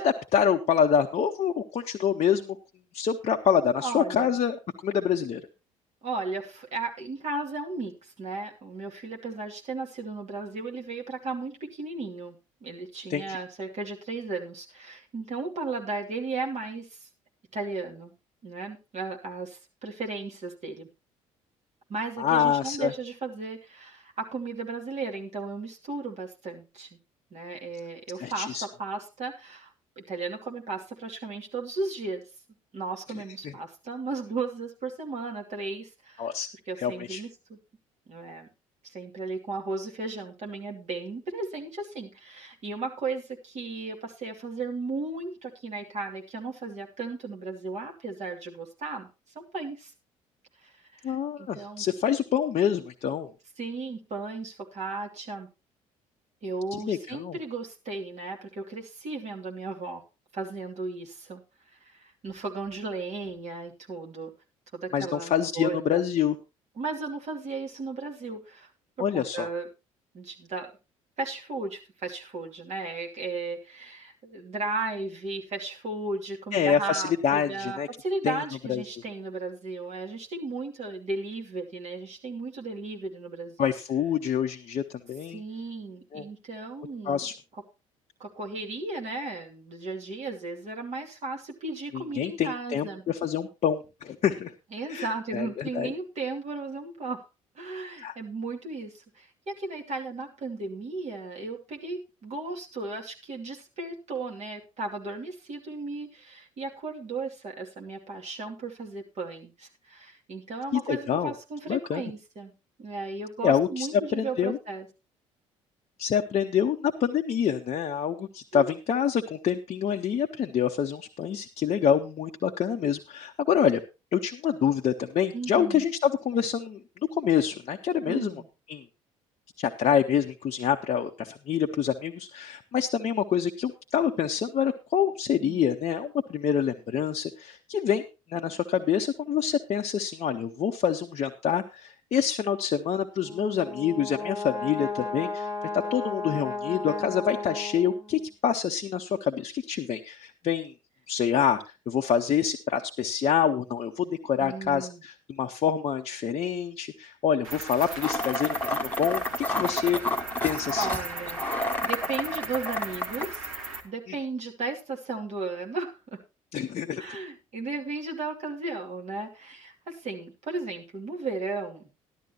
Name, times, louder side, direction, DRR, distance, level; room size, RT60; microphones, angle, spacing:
voice 1, 0.0-2.6 2.9-5.5 13.1-13.4 22.2-22.9 28.2-28.6 33.4-33.5 36.2-36.5 36.8-37.2 51.0-53.3 56.8-57.4 64.9-66.4 69.0-69.5 76.5-77.9 78.2-78.4 78.7-78.8 83.6-84.8 85.1-85.4 86.1-86.3 87.0-87.3 91.9-94.5 94.9-95.9 98.0-98.2 110.7-111.3 111.7-112.0 113.4-114.6 116.0-123.8 124.1-126.8 127.2-128.3 128.7-128.8 129.6-138.0 138.3-145.5 145.7-150.7 151.1-160.0 160.4-160.9 166.5-167.2, left 8 dB, 40° left, 3 dB, 0.8 m, -26 dB
voice 2, 3.8-4.4 6.0-17.1 17.5-18.1 18.4-20.9 21.9-27.0 27.3-32.2 32.7-36.3 36.7-37.6 38.1-38.5 38.8-49.1 49.3-49.9 50.6-51.9 53.6-55.5 56.4-60.0 60.3-61.4 61.7-64.3 64.7-66.0 66.8-68.7 69.0-69.7 70.1-70.7 71.2-83.7 85.3-87.3 88.2-93.0 94.7-97.2 97.5-112.5 112.8-114.9 118.5-118.7 125.3-125.8 128.0-128.5 135.4-135.7 154.4-155.0 160.6-163.5 163.8-166.2 167.0-171.9, right 3 dB, 40° right, 1 dB, 2.7 m, -35 dB
Brass instrument, 143.2-148.2, left 3 dB, 20° right, 2.0 m, -34 dB
Cricket, 157.4-163.8, right 3 dB, 80° right, 1.4 m, -37 dB
sound 1, 158.0-163.2, left 2 dB, 10° left, 1.4 m, -30 dB
14.0 x 12.0 x 2.9 m, 0.28 s
figure-of-eight pair, 55°, 17 cm